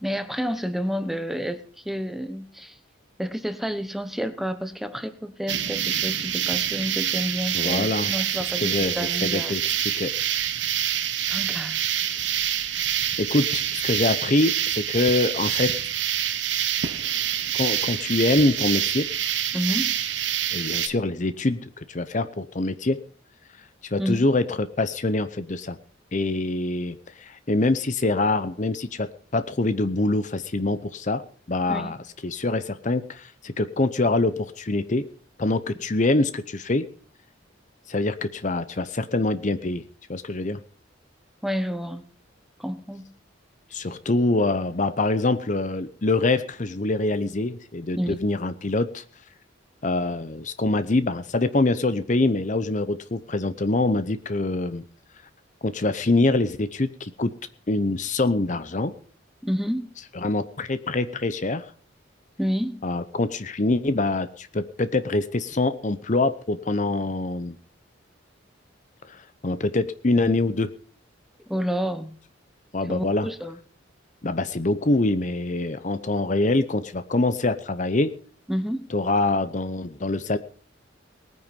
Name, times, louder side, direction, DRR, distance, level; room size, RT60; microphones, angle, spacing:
voice 1, 0.0-2.8 3.2-9.6 11.3-11.8 19.5-20.0 24.0-24.3 31.7-31.9 41.4-42.0 42.6-43.1 48.0-48.1 59.4-59.9 62.4-62.8 71.4-72.2 72.9-73.6 78.5-78.9, equal, ahead, 10 dB, 1.0 m, -29 dB
sound 1, 5.5-20.9, right 10 dB, 65° right, 1.2 m, -26 dB
voice 2, 7.5-8.1 8.6-9.6 10.0-10.1 13.2-15.7 17.6-19.1 20.5-23.0 23.8-25.8 26.1-32.0 32.2-35.1 35.4-36.9 37.9-39.8 40.1-40.6 43.7-49.0 49.8-54.8 55.6-57.3 57.7-58.9 60.1-61.7 62.8-67.6 69.1-70.7 72.7-73.3 74.2-78.1 78.9-80.4, left 2 dB, 40° left, 12 dB, 0.8 m, -24 dB
19.5 x 9.5 x 5.3 m, 0.43 s
head